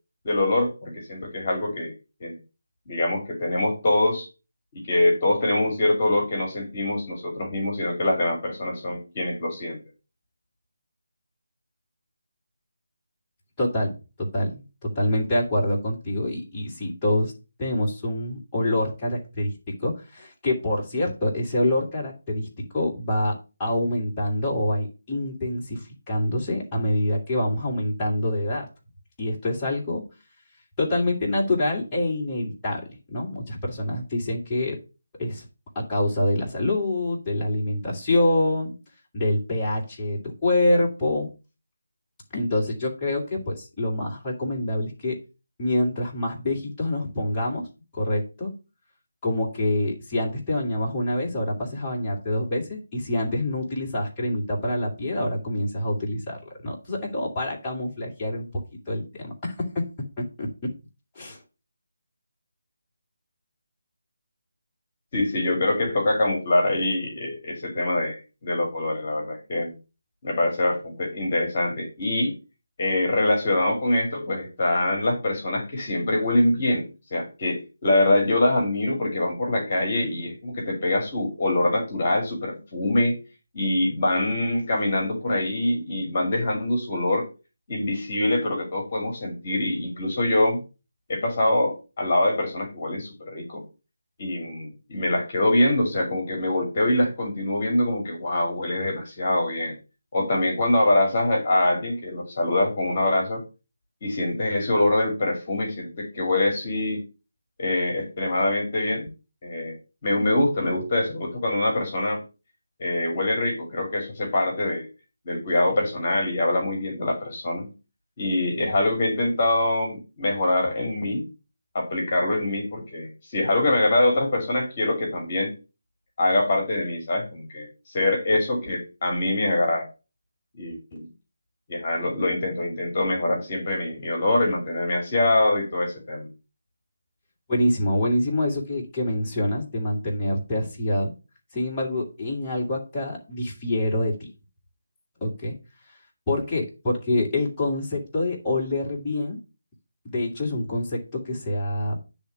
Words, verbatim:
del olor, porque siento que es algo que, que, digamos que tenemos todos y que todos tenemos un cierto olor que no sentimos nosotros mismos, sino que las demás personas son quienes lo sienten. Total, total, totalmente de acuerdo contigo. Y, y sí, todos tenemos un olor característico, que por cierto, ese olor característico va aumentando o va intensificándose a medida que vamos aumentando de edad. Y esto es algo totalmente natural e inevitable, ¿no? Muchas personas dicen que es a causa de la salud, de la alimentación, del pH de tu cuerpo. Entonces yo creo que pues lo más recomendable es que mientras más viejitos nos pongamos, ¿correcto? Como que si antes te bañabas una vez, ahora pases a bañarte dos veces, y si antes no utilizabas cremita para la piel, ahora comienzas a utilizarla, ¿no? Entonces es como para camuflajear un poquito el tema. Sí, sí, yo creo que toca camuflar ahí eh, ese tema de, de los colores, la verdad es que me parece bastante interesante. Y eh, relacionado con esto, pues están las personas que siempre huelen bien, o sea, que la verdad yo las admiro porque van por la calle y es como que te pega su olor natural, su perfume, y van caminando por ahí y van dejando su olor invisible, pero que todos podemos sentir. Y incluso yo he pasado al lado de personas que huelen súper rico y, y me las quedo viendo, o sea, como que me volteo y las continúo viendo como que, wow, huele demasiado bien. O también cuando abrazas a, a alguien que los saludas con un abrazo y sientes ese olor del perfume y sientes que huele así eh, extremadamente bien, eh, me, me gusta, me gusta eso, me gusta cuando una persona eh, huele rico, creo que eso hace parte de- del cuidado personal y habla muy bien de la persona. Y es algo que he intentado mejorar en mí, aplicarlo en mí, porque si es algo que me agrada de otras personas, quiero que también haga parte de mí, ¿sabes? Como que ser eso que a mí me agrada. Y, y ajá, lo, lo intento, intento mejorar siempre mi, mi olor y mantenerme aseado y todo ese tema. Buenísimo, buenísimo eso que, que mencionas de mantenerte aseado. Sin embargo, en algo acá difiero de ti, ¿ok? ¿Por qué? Porque el concepto de oler bien, de hecho, es un concepto que se ha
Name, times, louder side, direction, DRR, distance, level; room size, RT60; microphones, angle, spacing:
voice 1, 0.2-1.9 2.2-2.4 2.9-4.3 4.7-9.8 65.1-69.7 70.2-72.4 72.8-83.2 83.5-87.3 87.7-90.6 91.1-93.6 94.2-99.8 100.1-103.4 104.0-107.0 107.6-109.1 109.4-109.8 110.0-112.2 112.8-114.9 115.3-117.7 118.2-121.3 121.7-125.5 126.2-129.9 130.6-131.1 131.7-136.3, left 1 dB, 35° left, 1 dB, 2.4 m, -24 dB
voice 2, 13.6-14.0 14.3-17.3 17.6-19.5 19.8-22.5 22.7-28.7 29.2-30.0 30.8-32.8 33.1-34.8 35.2-35.4 35.7-38.7 39.1-41.3 42.3-45.2 45.6-47.6 48.0-48.5 49.2-58.5 58.9-59.8 60.2-60.5 61.2-61.4 137.5-141.1 141.5-144.3 145.2-145.5 146.3-149.4 150.0-152.0, left 1 dB, 15° left, -6 dB, 2.7 m, -26 dB
10.0 x 3.6 x 6.9 m, 0.30 s
figure-of-eight pair, 155°, 0 cm